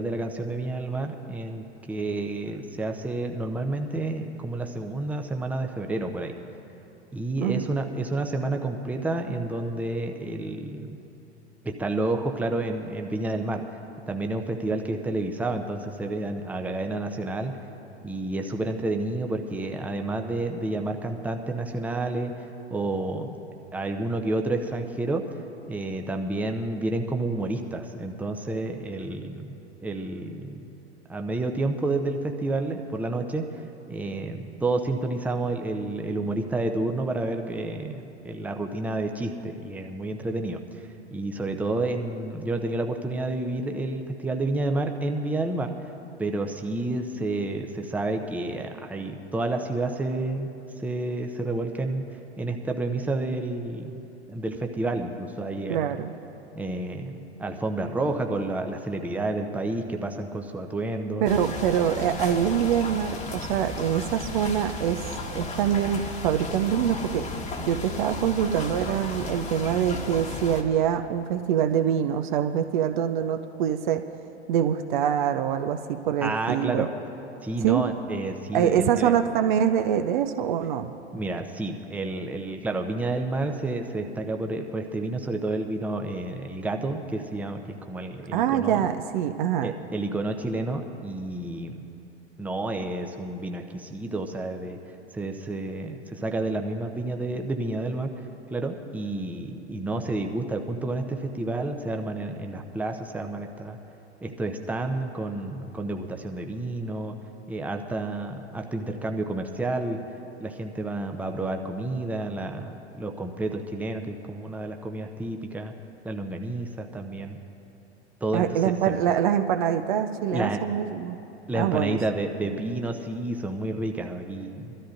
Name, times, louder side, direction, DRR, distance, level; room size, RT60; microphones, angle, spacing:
voice 1, 0.0-6.4 7.1-11.0 11.6-13.6 14.1-17.5 18.0-23.3 23.7-25.2 25.7-29.6 29.8-30.7 31.1-33.6 33.9-40.8 41.1-45.8 46.2-50.5 50.8-52.0 52.4-54.0 54.3-56.1 56.5-61.3 76.2-76.9 77.4-79.1 81.1-88.8 89.6-91.9 92.4-94.8 95.1-98.1 98.5-103.8 104.2-107.1 107.5-110.0 110.4-115.7 116.0-117.4 118.2-119.1 120.3-120.6 121.5-124.7, right 2 dB, 5° right, 4 dB, 0.8 m, -30 dB
voice 2, 55.7-56.1 61.2-65.0 65.3-67.2 67.6-74.0 74.5-76.9 77.6-77.9 78.5-80.9 88.3-89.7 118.3-121.2 121.5-122.0, right 9 dB, 45° right, 8 dB, 0.6 m, -24 dB
sound 1, 61.2-70.6, left 2 dB, 20° left, 1.4 m, -34 dB
23.5 x 13.5 x 2.6 m, 2.9 s
figure-of-eight pair, 90°, 33 cm